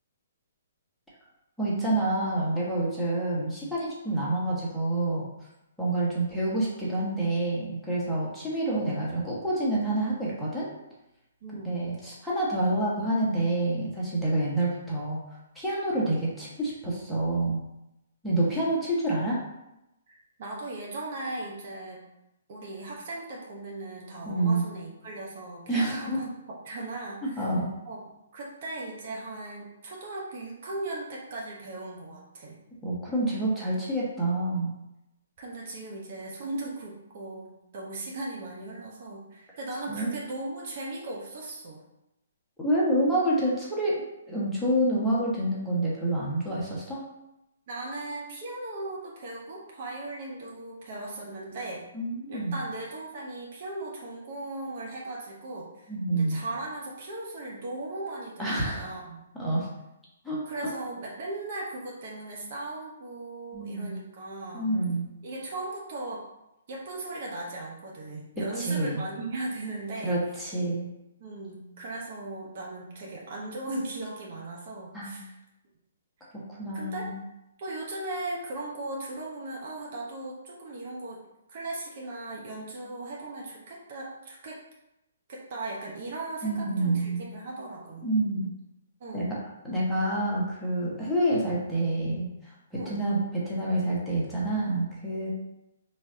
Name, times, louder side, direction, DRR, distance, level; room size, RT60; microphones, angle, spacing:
voice 1, 1.6-5.3 5.8-10.7 11.6-15.2 15.5-17.6 18.2-19.4 24.2-24.7 25.7-26.2 27.2-27.7 32.8-34.8 39.9-40.1 42.6-44.0 44.3-47.0 51.9-52.6 55.9-56.4 58.4-58.9 59.3-59.7 60.2-60.7 63.5-64.0 64.5-65.1 68.6-69.0 70.0-70.9 74.9-75.2 76.5-77.2 86.4-87.2 88.0-88.5 89.1-95.3, right 1 dB, ahead, -8 dB, 1.2 m, -28 dB
voice 2, 11.4-11.8 18.3-18.6 20.1-20.2 20.4-22.1 22.5-26.3 26.6-27.5 27.8-32.6 35.4-41.8 47.7-51.9 52.3-59.2 60.5-64.8 65.2-66.3 66.7-70.2 71.2-75.4 76.7-77.1 77.6-81.2 81.5-84.6 85.3-88.0 89.0-89.4 92.7-93.0, right 2 dB, 45° right, -3 dB, 0.9 m, -38 dB
4.6 x 3.2 x 2.8 m, 0.89 s
figure-of-eight pair, 125°, 0 cm